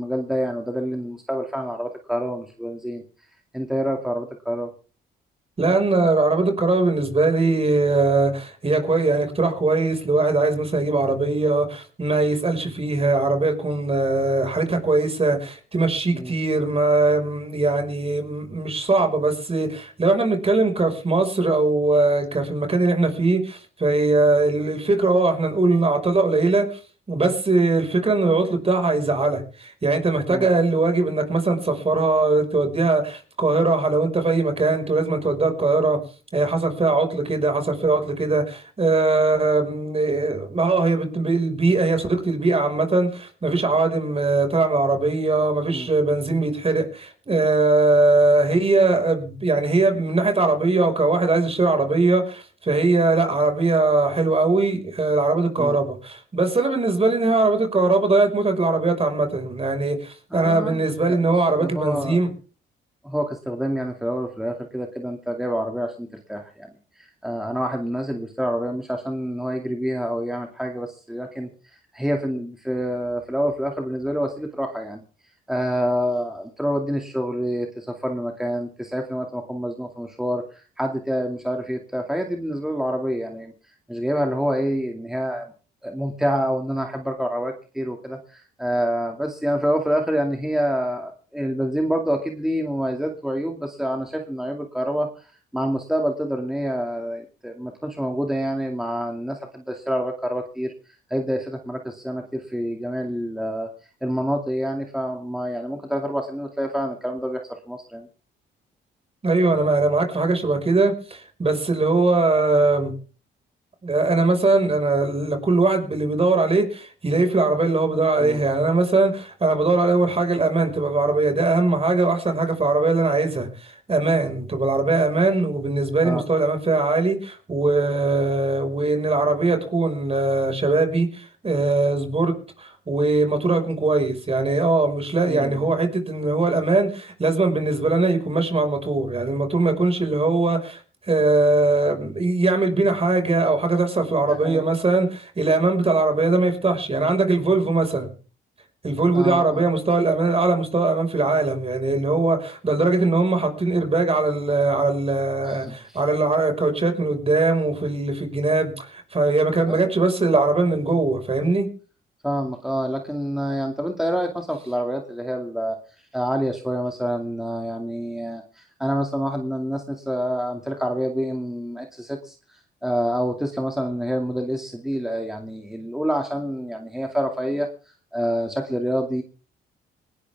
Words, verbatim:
المجال ده يعني، وده دليل إن المستقبل فعلا عربيات الكهرباء مش البنزين. أنت إيه رأيك في عربيات الكهرباء؟ لان عربيات الكهرباء بالنسبه لي آه، هي كويس، يعني اقتراح كويس لواحد عايز مثلا يجيب عربيه ما يسالش فيها، عربيه تكون آه، حالتها كويسه، تمشي مم. كتير، ما يعني مش صعبه. بس لو احنا بنتكلم كفي مصر او آه، كفي المكان اللي احنا فيه، فهي الفكره اه احنا نقول ان اعطالها قليله، بس الفكره ان العطل بتاعها هيزعلك. يعني انت محتاج مم. اقل واجب انك مثلا تسفرها توديها القاهرة. لو انت في اي مكان انتوا لازم توديها القاهرة، آه، حصل فيها عطل كده، حصل فيها عطل كده. اه آه، هي بت- البيئة هي صديقة البيئة عامة. مفيش عوادم آه، طالعة من العربية، مفيش مم. بنزين بيتحرق. آه، هي يعني هي من ناحية عربية، وكواحد عايز يشتري عربية، فهي لا عربية حلوة قوي آه، العربيات مم. الكهرباء. بس انا بالنسبة لي ان هي عربيات الكهرباء ضيعت متعة العربيات عامة يعني. انا أنا عندي بالنسبة لي ان هو بص، عربيات هو البنزين. هو كاستخدام يعني في الأول وفي الآخر كده كده أنت جايب عربية عشان ترتاح يعني. آه، أنا واحد من الناس اللي بيشتري عربية مش عشان إن هو يجري بيها أو يعمل حاجة بس، لكن هي في في في الأول وفي الآخر بالنسبة لي وسيلة راحة يعني. آه، توديني الشغل، تسافرني مكان، تسعفني وقت ما أكون مزنوق في مشوار، حد تعب مش عارف إيه بتاع، فهي دي بالنسبة لي العربية يعني. مش جايبها اللي هو إيه إن هي ممتعة أو إن أنا أحب أركب عربيات كتير وكده. آه، بس يعني في الأول وفي الآخر يعني هي البنزين برضو اكيد ليه مميزات وعيوب، بس انا شايف ان عيوب الكهرباء مع المستقبل تقدر ان هي ت- ما تكونش موجوده يعني. مع الناس هتبدا تشتري عربيات كهرباء كتير، هيبدا يفتح مراكز صيانه كتير في جميع ال- المناطق يعني. فما يعني ممكن ثلاث اربع سنين وتلاقي فعلا الكلام ده بيحصل في مصر يعني. ايوه انا انا معاك في حاجه شبه كده. بس اللي هو انا مثلا انا لكل واحد اللي بيدور عليه يلاقيه في العربيه اللي هو بيدور عليها. مم. يعني انا مثلا انا بدور على اول حاجه الامان تبقى في العربيه، ده اهم حاجه واحسن حاجه في العربيه اللي انا عايزها. امان، تبقى العربيه امان، وبالنسبه لي اه. مستوى الامان فيها عالي و... وان العربيه تكون آه، شبابي، آه، سبورت، وموتورها يكون كويس. يعني اه مش لا يعني مم. هو حته ان هو الامان لازم بالنسبه لنا يكون ماشي مع الموتور. يعني الموتور ما يكونش اللي هو آه، يعمل بينا حاجه او حاجه تحصل في ده العربيه حقيقي. مثلا، الامان بتاع العربيه ده ما يفتحش. يعني عندك الفولفو مثلا، الفولفو دي اه. عربيه اه. مستوى الامان اعلى مستوى امان في العالم. يعني اللي هو ده لدرجه ان هم حاطين ايرباج على ال على ال على ال- على الكاوتشات من قدام وفي ال- في الجناب. فهي ما كانت- ما جاتش بس العربيه من جوه، فاهمني. فاهمك اه. لكن آه، يعني طب انت ايه رأيك مثلا في العربيات اللي هي العالية شوية مثلا؟ آه، يعني آه، انا مثلا واحد من الناس نفسي امتلك عربية بي ام اكس ستة، آه، او تسلا مثلا اللي هي الموديل اس دي. لا، يعني الاولى عشان يعني هي فيها رفاهية، آه، شكل رياضي،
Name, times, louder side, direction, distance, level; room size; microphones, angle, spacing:
voice 1, 0.0-3.0 3.5-4.7 16.1-16.3 30.3-30.5 45.7-45.9 55.6-55.8 60.3-62.2 63.0-66.7 67.0-75.0 75.5-83.5 83.9-85.5 85.8-103.7 104.0-108.1 118.2-118.4 126.0-126.2 135.3-135.7 144.3-144.6 149.1-149.6 155.4-156.0 159.7-159.8 162.2-165.8 166.1-179.2, equal, ahead, 2.5 m, -27 dB
voice 2, 5.6-26.7 27.1-36.0 36.3-62.3 109.2-112.9 113.8-140.8 141.1-148.1 148.8-161.7, right 3 dB, 30° right, 5.6 m, -21 dB
20.0 x 19.0 x 3.6 m
cardioid pair, 90°, 20 cm